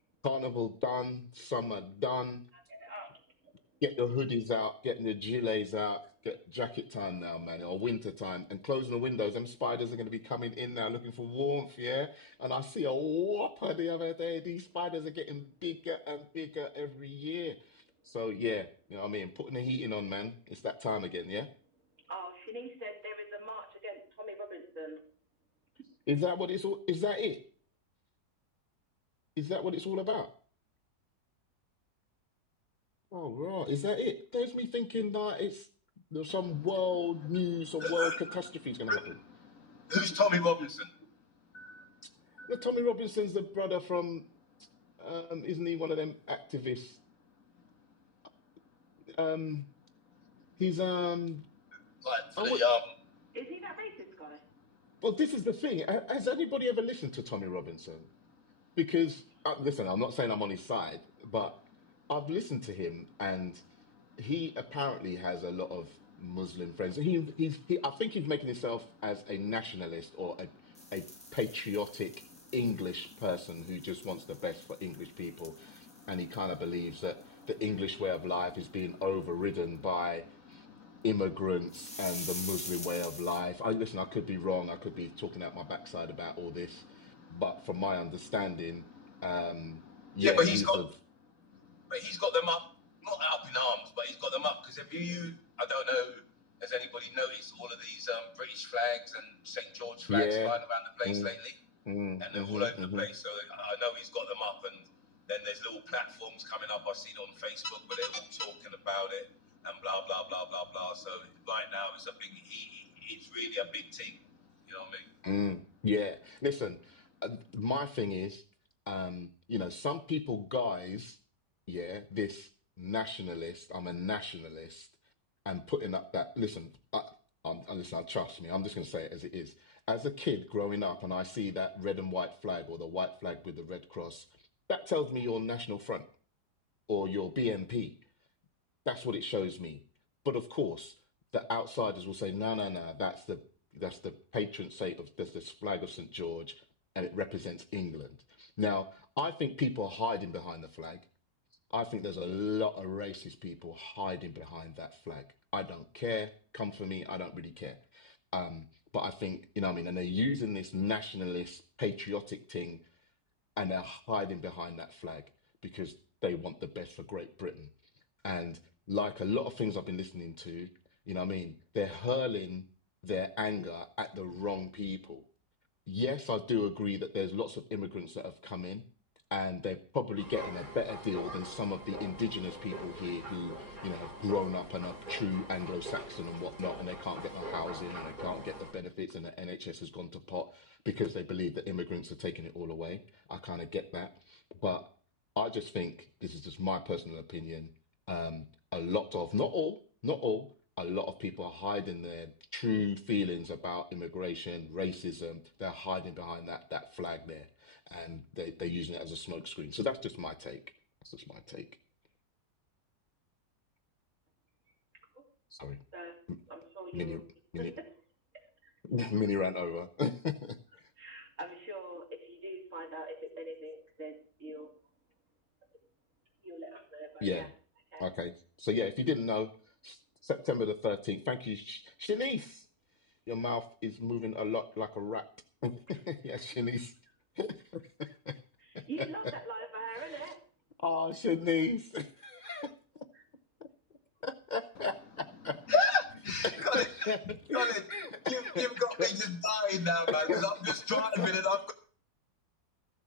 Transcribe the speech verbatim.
Carnival done, summer done. Get the hoodies out, getting the gilets out, get jacket time now, man, or winter time, and closing the windows. Them spiders are going to be coming in now looking for warmth, yeah? And I see a whopper the other day. These spiders are getting bigger and bigger every year. So, yeah, you know what I mean? Putting the heating on, man. It's that time again, yeah? Oh, Shanice said there is a march against Tommy Robinson. Is that what it's all, is that it? Is that what it's all about? Oh, right. Is that it? There's me thinking that it's there's some world news, some world catastrophe is going to happen. Who's Tommy Robinson? The Tommy Robinson's the brother from, um, isn't he one of them activists? Um, he's, um, Like, for I the, would, um, Is he that racist guy? well, this is the thing. Ha- Has anybody ever listened to Tommy Robinson? Because, uh, listen, I'm not saying I'm on his side, but I've listened to him, and he apparently has a lot of Muslim friends. He, he's, he, I think he's making himself as a nationalist or a, a patriotic English person who just wants the best for English people, and he kind of believes that the English way of life is being overridden by immigrants and the Muslim way of life. I listen, I could be wrong. I could be talking out my backside about all this, but from my understanding, um, yeah, yeah, but he's he's got, of but he's got them up, not up in arms, but he's got them up because if you, I don't know, has anybody noticed all of these um, British flags and Saint George flags yeah, flying around the place mm, lately, mm, and they're mm-hmm, all over mm-hmm. the place. So I know he's got them up, and then there's little platforms coming up. I've seen on Facebook where they're all talking about it and blah blah blah blah blah. So right now it's a big, it's really a big thing. You know what I mean? Mm, yeah. Listen, uh, my thing is, um, you know, some people, guys, yeah, this nationalist. I'm a nationalist, and putting up that. Listen, I, I'm, listen. Trust me. I'm just going to say it as it is. As a kid growing up, and I see that red and white flag or the white flag with the red cross, that tells me you're National Front or your B N P. That's what it shows me. But of course, the outsiders will say, no, no, no, that's the that's the patron saint of there's this flag of Saint George, and it represents England. Now, I think people are hiding behind the flag. I think there's a lot of racist people hiding behind that flag. I don't care. Come for me. I don't really care. Um, but I think, you know what I mean? And they're using this nationalist, patriotic thing, and they're hiding behind that flag because they want the best for Great Britain. And like a lot of things I've been listening to, you know what I mean? They're hurling their anger at the wrong people. Yes, I do agree that there's lots of immigrants that have come in, and they're probably getting a better deal than some of the indigenous people here who, you know, have grown up and are true Anglo-Saxon and whatnot, and they can't get no housing and they can't get the benefits, and the N H S has gone to pot because they believe that immigrants are taking it all away. I kind of get that. But I just think, this is just my personal opinion, um, a lot of, not all, not all, a lot of people are hiding their true feelings about immigration, racism. They're hiding behind that that flag there, and they, they're using it as a smokescreen. So that's just my take. That's just my take. Sorry. Uh, I'm sure Mini, you... mini, mini rant over. I'm sure if you do find out if it's anything, then you'll, you'll let us know. But yeah. yeah. Okay. okay. So yeah, if you didn't know, September the thirteenth. Thank you, Shanice. Your mouth is moving a lot like a rat. Yeah, Shanice. You love that line of hair, innit? Oh, Shanice. Colin, Colin, you've, you've got me just dying now, man, because I'm just driving and I've got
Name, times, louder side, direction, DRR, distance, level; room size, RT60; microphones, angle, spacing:
voice 1, 0.2-2.4 3.8-21.5 26.1-27.4 29.4-30.3 33.1-35.7 36.1-39.0 42.5-44.2 45.0-47.0 49.1-49.7 50.6-51.4 52.4-52.6 55.0-58.0 58.8-61.5 62.1-63.6 64.2-70.5 70.9-71.0 71.3-72.1 72.5-80.2 80.5-80.7 81.0-88.8 89.2-89.8 90.1-90.9 100.1-100.5 101.0-101.3 101.9-103.1 115.2-118.4 118.9-121.2 121.7-122.5 122.8-124.9 125.5-127.1 127.4-134.2 134.7-136.0 136.9-137.9 138.9-139.8 140.2-140.9 141.3-143.4 143.7-146.6 146.9-148.1 148.4-151.0 151.7-155.2 155.5-158.7 158.9-162.8 163.6-165.2 165.6-165.9 166.2-167.7 168.2-168.6 168.9-170.7 171.1-172.6 173.0-175.2 175.9-178.8 179.3-194.8 195.4-195.9 196.2-197.7 198.1-198.5 198.7-199.8 200.0-200.5 200.8-210.6 211.0-211.6 215.6-215.8 216.9-217.2 217.5-217.7 218.8-220.6 227.2-227.5 228.0-228.3 228.6-229.5 229.8-232.6 233.3-235.2 235.6-236.9 237.4-238.4 238.7-238.8 240.0-240.2 240.8-242.7 244.2-245.6 246.4-248.6 249.0-249.1 250.1-251.3, left 5 dB, 85° left, 9 dB, 0.4 m, -35 dB
voice 2, 2.7-3.5 22.1-25.0 53.3-54.4 215.1-215.2 215.9-216.2 216.5-217.2 217.6-217.8 221.0-224.7 226.4-227.5 227.9-228.1 238.6-240.4 243.1-243.2 249.5-249.8, right 1 dB, 45° right, 0 dB, 3.5 m, -43 dB
voice 3, 37.8-38.2 38.9-39.2 39.5-40.9 41.5-41.9 42.4-42.6 52.0-52.8 75.6-76.1 80.6-81.0 86.9-87.4 89.0-89.2 90.0-90.8 91.9-92.6 93.0-96.2 96.6-101.5 102.2-104.8 105.3-109.2 109.6-114.2 114.7-115.0 245.7-246.9 247.5-247.8 248.3-251.7, left 4 dB, 50° left, 6 dB, 1.6 m, -33 dB
sound 1, 70.8-76.7 77.0-77.2 77.5-77.6 78.1-78.2 78.8-78.9 81.7-83.4, equal, 5° left, 1.8 m, -46 dB
sound 2, 180.2-188.7, right 1 dB, 25° right, 4.0 m, -44 dB
14.5 x 7.2 x 7.1 m, 0.41 s
omnidirectional pair, 1.9 m